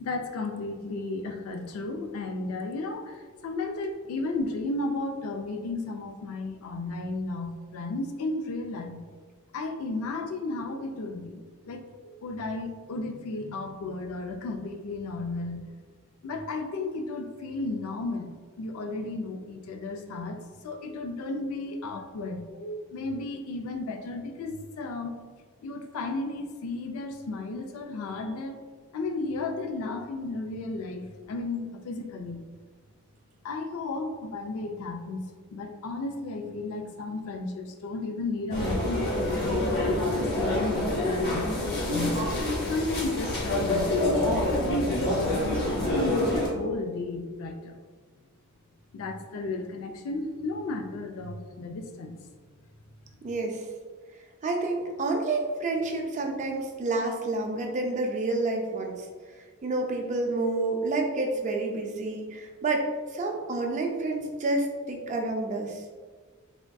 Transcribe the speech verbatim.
That's completely uh, true. And uh, you know, sometimes I even dream about uh, meeting some of my online uh, friends in real life. I imagine how it would be. Like, would I would it feel awkward or completely normal? But I think it would feel normal. You already know each other's hearts, so it wouldn't be awkward. Maybe even better because uh, you would finally see their smiles or heart their I mean, hear their laugh in real life. I mean, physically. I hope one day it happens, but honestly, I feel like some friendships don't even need a meeting to grow and honestly learn each other. Offline content just uh, makes the awkwardness feel a whole day brighter. That's the real connection, no matter the, the distance. Yes. I think online friendships sometimes last longer than the real life ones. You know, people move, life gets very busy, but some online friends just stick around us.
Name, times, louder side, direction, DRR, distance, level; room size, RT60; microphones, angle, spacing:
voice 1, 0.0-9.0 9.5-11.8 12.2-15.7 16.2-18.3 18.6-25.1 25.6-28.6 28.9-32.4 33.4-35.3 35.5-39.6 40.1-42.2 42.7-47.8 48.9-52.2, left 3 dB, 80° left, 5 dB, 0.4 m, -34 dB
sound 1, 38.5-46.5, left 1 dB, 45° left, 0.9 m, -27 dB
voice 2, 53.2-53.7 54.4-59.1 59.6-65.8, right 2 dB, 35° right, 1 dB, 0.4 m, -29 dB
3.4 x 2.5 x 2.2 m, 1.5 s
head